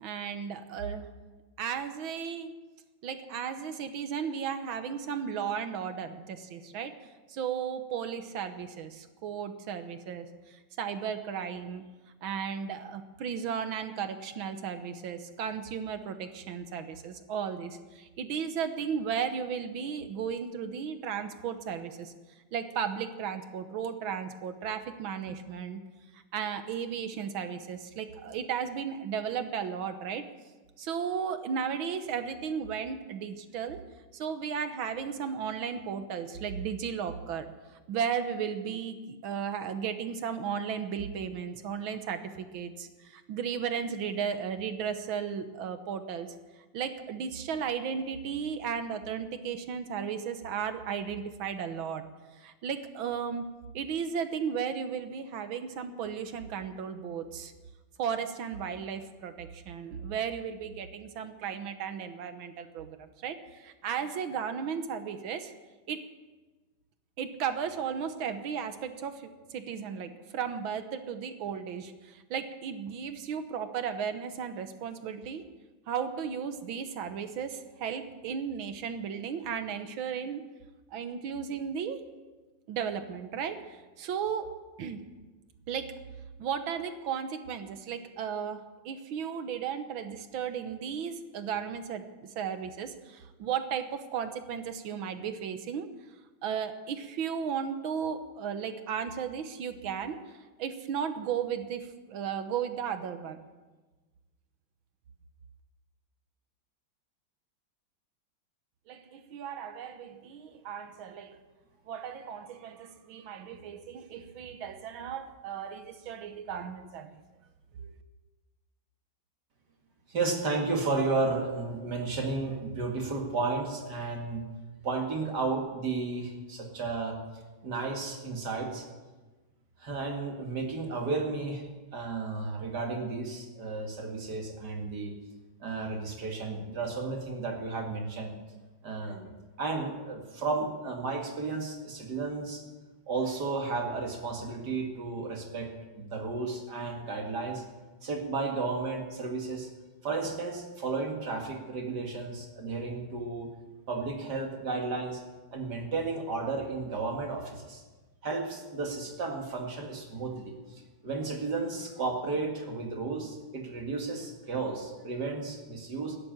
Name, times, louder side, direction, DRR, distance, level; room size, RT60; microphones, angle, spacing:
voice 1, 0.0-1.1 1.6-2.5 3.0-6.9 7.3-11.9 12.2-22.1 22.5-25.8 26.3-30.2 30.8-33.8 34.1-37.5 37.9-46.3 46.7-52.0 52.4-57.5 58.0-65.5 65.9-66.0 67.2-75.4 75.9-80.5 80.9-82.0 82.7-85.1 85.7-85.9 86.4-95.9 96.4-100.2 100.6-103.4 108.9-111.4 111.9-117.1 117.8-117.9, right 7 dB, 75° right, 9 dB, 1.8 m, -35 dB
voice 2, 120.1-124.5 124.8-127.2 127.6-128.9 129.8-135.1 135.6-138.3 138.8-139.3 139.6-142.6 143.1-147.6 148.0-149.7 150.0-153.5 153.9-155.2 155.5-157.8 158.2-166.2, right 3 dB, 55° right, 2 dB, 2.6 m, -33 dB
13.0 x 10.5 x 8.8 m, 1.2 s
omnidirectional pair, 2.2 m